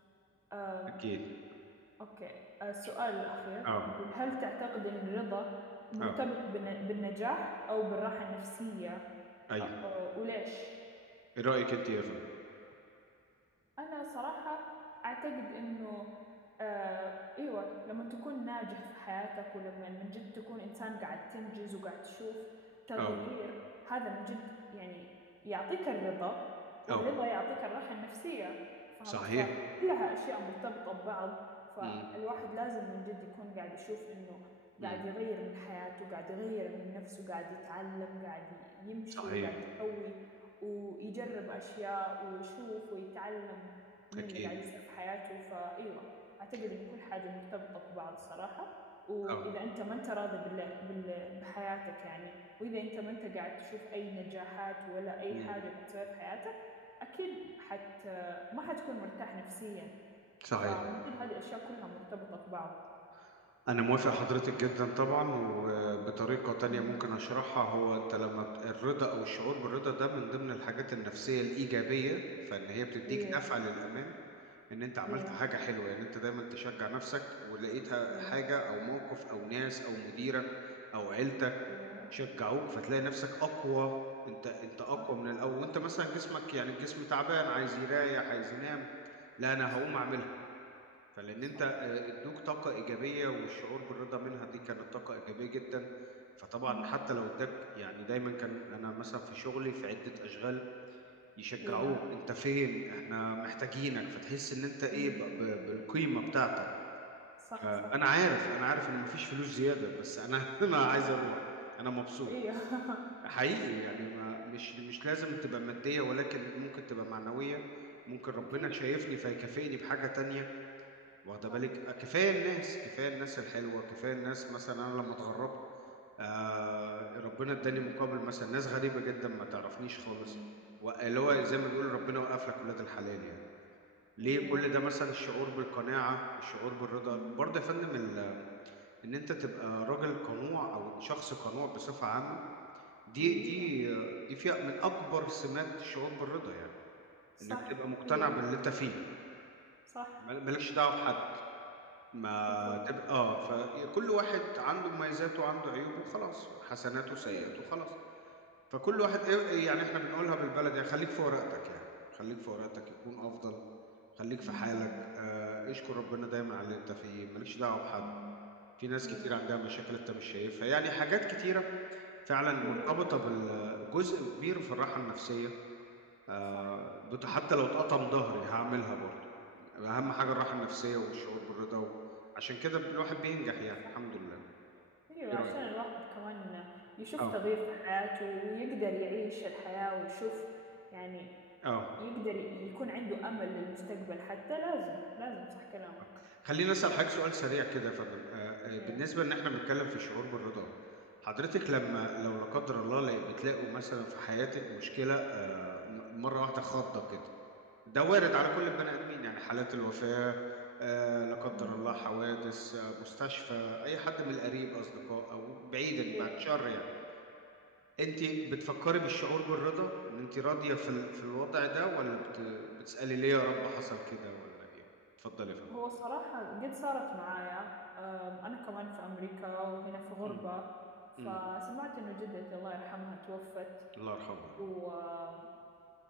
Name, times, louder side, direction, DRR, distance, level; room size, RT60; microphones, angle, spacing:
voice 1, 0.5-1.0 2.0-2.3 2.6-5.6 5.9-9.0 9.6-10.8 13.8-14.7 15.0-16.1 16.6-22.4 22.9-23.5 23.8-25.1 25.4-26.4 26.9-28.6 29.0-29.5 29.8-31.4 31.8-34.4 34.8-40.1 40.6-43.7 44.1-46.0 46.4-48.7 49.1-52.3 52.6-56.6 57.0-59.9 60.6-62.7 66.7-66.9 73.1-73.5 75.1-75.4 78.1-78.4 81.7-82.2 85.0-85.1 96.7-97.0 101.6-102.0 104.9-105.3 107.5-107.9 112.2-113.4 118.5-118.7 121.5-121.7 127.6-127.9 130.2-130.6 131.2-131.5 134.2-134.6 137.1-137.4 143.2-143.7 147.4-147.7 148.0-148.3 149.9-150.2 152.5-152.8 157.2-157.5 158.9-159.0 164.4-164.9 168.0-168.4 169.0-169.3 172.6-172.9 176.5-176.7 185.1-190.4 190.9-191.3 192.0-196.2 198.8-199.0 208.2-208.5 211.5-211.9 216.1-216.4 225.7-230.7 231.2-233.7 234.6-235.5, right 1 dB, 15° right, 1 dB, 0.7 m, -41 dB
voice 2, 11.4-12.2 23.0-23.1 26.9-27.0 29.0-29.5 31.8-32.0 34.8-35.0 39.2-39.5 44.1-44.5 49.2-49.4 55.3-55.5 60.4-60.8 63.2-63.3 63.7-72.2 72.5-74.1 74.7-80.4 80.9-81.5 82.1-83.9 84.2-88.9 89.4-90.3 91.2-95.9 96.4-97.5 97.7-100.6 101.4-106.7 107.6-111.4 111.8-112.3 113.2-117.6 118.1-120.5 121.2-125.5 126.2-130.4 130.8-133.4 134.2-138.4 139.0-142.4 143.1-146.7 147.4-149.0 150.2-151.2 152.1-157.9 158.7-161.8 162.1-162.7 163.0-163.6 164.2-164.9 165.2-168.1 168.8-171.6 172.3-175.5 176.3-179.1 179.5-181.9 182.4-184.4 185.3-185.5 187.2-187.3 191.6-191.9 196.4-200.7 201.2-207.2 207.9-210.4 210.8-216.9 218.0-224.8 225.2-225.5 230.2-230.4 231.2-231.4 234.0-234.6, right 4 dB, 70° right, 5 dB, 0.6 m, -35 dB
14.0 x 10.0 x 2.8 m, 2.7 s
head